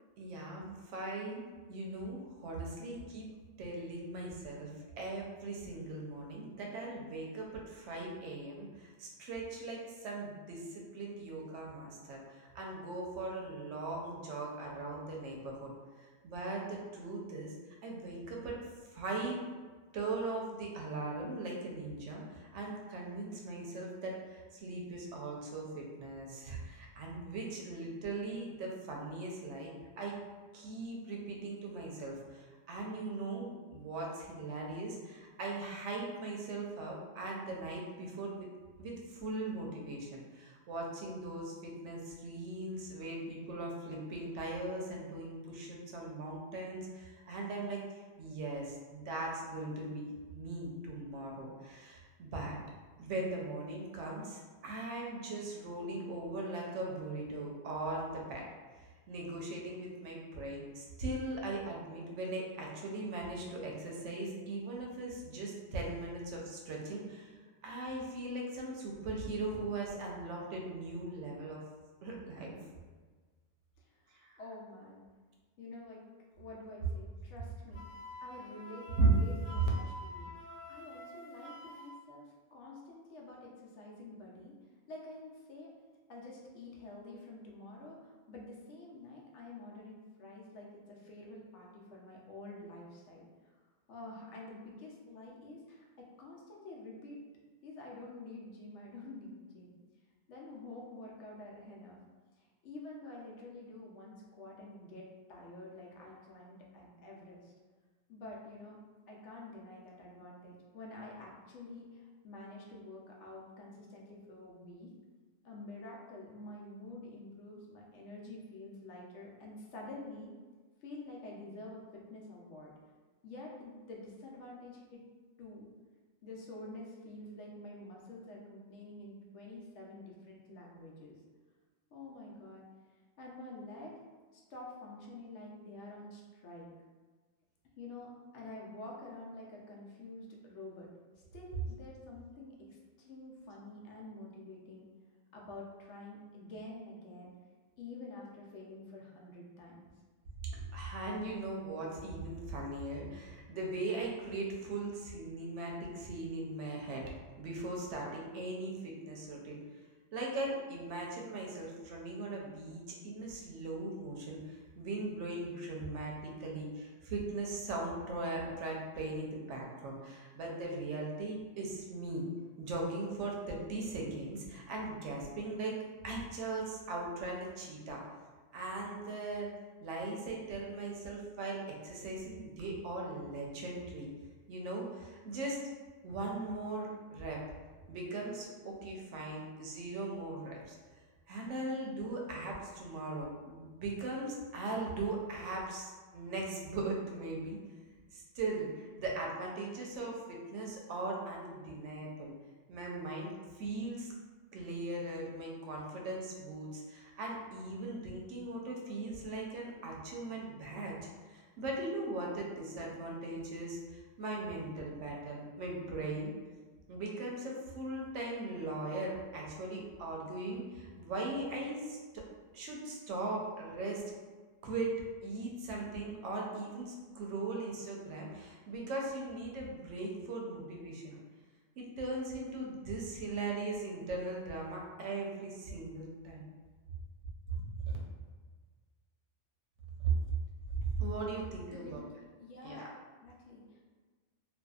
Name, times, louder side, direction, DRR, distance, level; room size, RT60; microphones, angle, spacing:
voice 1, 0.2-1.4 1.7-3.3 3.6-15.7 16.2-17.5 17.8-18.6 18.9-19.4 19.9-30.2 30.5-38.5 38.8-52.6 53.0-58.5 59.1-67.3 67.6-71.6 72.0-72.6 74.1-74.4 79.0-79.1 79.6-79.7 150.4-157.0 157.4-159.6 160.1-172.2 172.6-175.7 176.0-178.0 178.5-179.5 179.8-184.1 184.5-185.6 186.0-187.4 187.9-190.8 191.3-197.6 198.1-202.3 202.7-204.1 204.5-211.0 211.3-216.3 216.9-222.2 222.5-224.0 224.6-224.9 225.2-231.2 231.8-236.5 237.5-238.0 240.0-240.4 240.7-242.0 242.6-242.9, right 2 dB, 80° right, -1 dB, 0.9 m, -39 dB
voice 2, 2.8-3.1 74.4-75.0 75.6-76.0 76.4-77.9 78.2-82.3 82.5-84.5 84.9-85.7 86.1-93.3 93.9-97.2 97.6-99.7 100.3-102.0 102.6-105.0 105.3-107.5 108.1-108.8 109.1-114.9 115.4-120.3 120.8-122.7 123.2-125.0 125.4-125.7 126.2-131.2 131.9-132.6 133.2-133.9 134.3-136.7 137.8-140.9 141.3-142.5 143.0-144.9 145.3-147.3 147.8-149.9 241.4-242.1 242.4-242.9 243.2-243.8, left 2 dB, 75° left, -2 dB, 0.9 m, -48 dB
Wind instrument woodwind instrument, 77.7-81.9, left 1 dB, 50° left, 0.9 m, -48 dB
2.6 x 2.3 x 2.3 m, 1.4 s
omnidirectional pair, 1.2 m